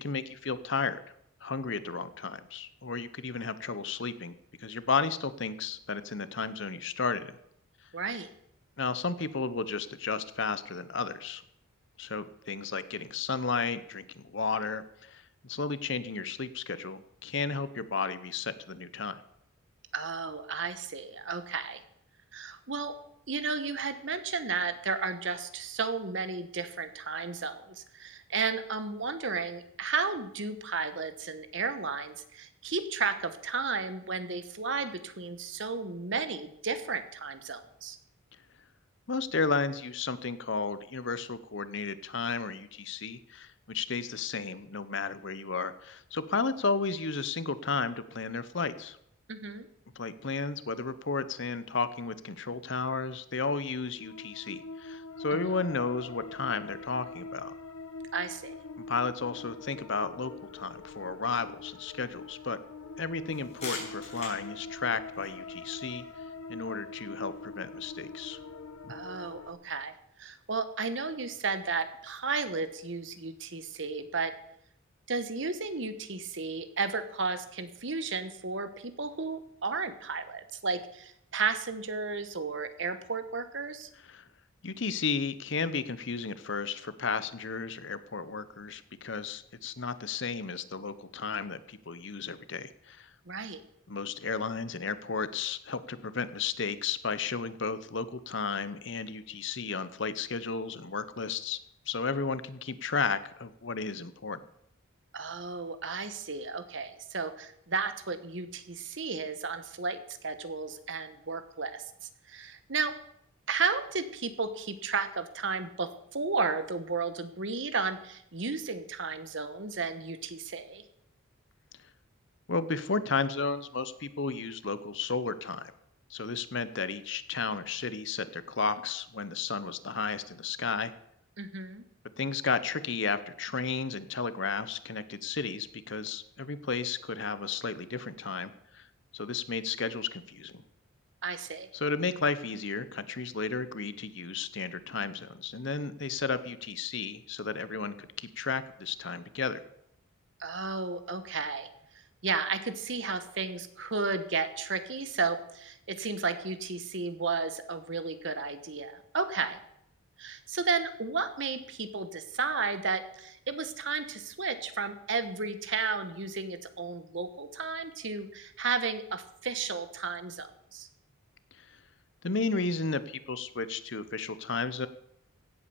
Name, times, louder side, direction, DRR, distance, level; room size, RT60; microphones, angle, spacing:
voice 1, 0.0-1.0 1.4-7.3 8.8-11.4 12.0-19.2 39.1-49.0 50.0-57.5 58.9-62.6 63.0-66.0 66.5-68.4 68.8-68.9 84.1-84.2 84.6-93.1 93.9-101.6 101.9-104.4 122.5-125.7 126.1-130.9 132.2-138.8 139.1-140.5 141.7-149.6 172.2-174.9, left 4 dB, 60° left, 14 dB, 0.8 m, -33 dB
voice 2, 7.9-8.3 19.9-21.8 22.3-22.9 23.3-38.0 49.3-49.7 58.1-58.5 68.9-69.9 70.2-74.3 75.1-83.9 93.2-93.6 105.1-111.8 112.3-112.9 113.5-120.8 131.4-131.8 141.2-141.7 150.4-151.7 152.2-159.6 160.2-170.9, right 4 dB, 60° right, 11 dB, 1.3 m, -33 dB
sound 1, 54.0-69.5, left 3 dB, 90° left, 1.5 m, -44 dB
sound 2, 63.3-68.8, left 3 dB, 30° left, 6.1 m, -46 dB
16.0 x 8.5 x 7.0 m, 0.74 s
head